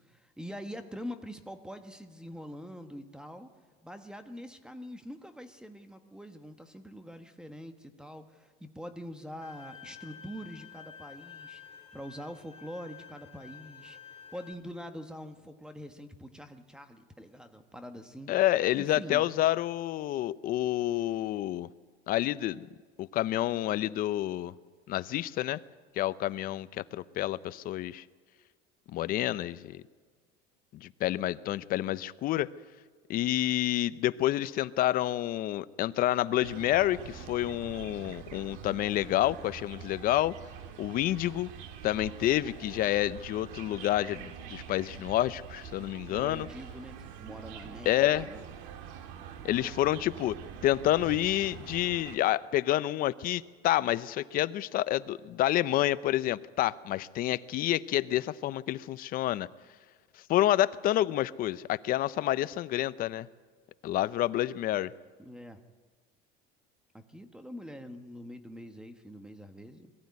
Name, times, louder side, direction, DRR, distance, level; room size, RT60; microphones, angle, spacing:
voice 1, 0.0-3.5 3.8-18.3 18.7-19.3 46.1-48.4 65.2-65.6 66.9-69.9, equal, 5° right, 8 dB, 1.2 m, -44 dB
Bowed string instrument, 9.4-14.5, left 7 dB, 30° left, 2.4 m, -50 dB
voice 2, 18.3-21.7 22.1-22.6 23.0-24.5 24.9-25.6 26.0-28.0 28.9-29.8 30.7-32.5 33.1-40.3 40.8-41.5 41.8-46.5 47.9-48.3 49.4-50.4 50.6-59.5 60.3-63.3 63.8-64.9, left 14 dB, 45° left, 16 dB, 0.6 m, -28 dB
sound 1, 36.4-52.2, right 8 dB, 75° right, 1.8 m, -45 dB
22.0 x 14.5 x 9.5 m, 1.5 s
cardioid pair, 130°, 20 cm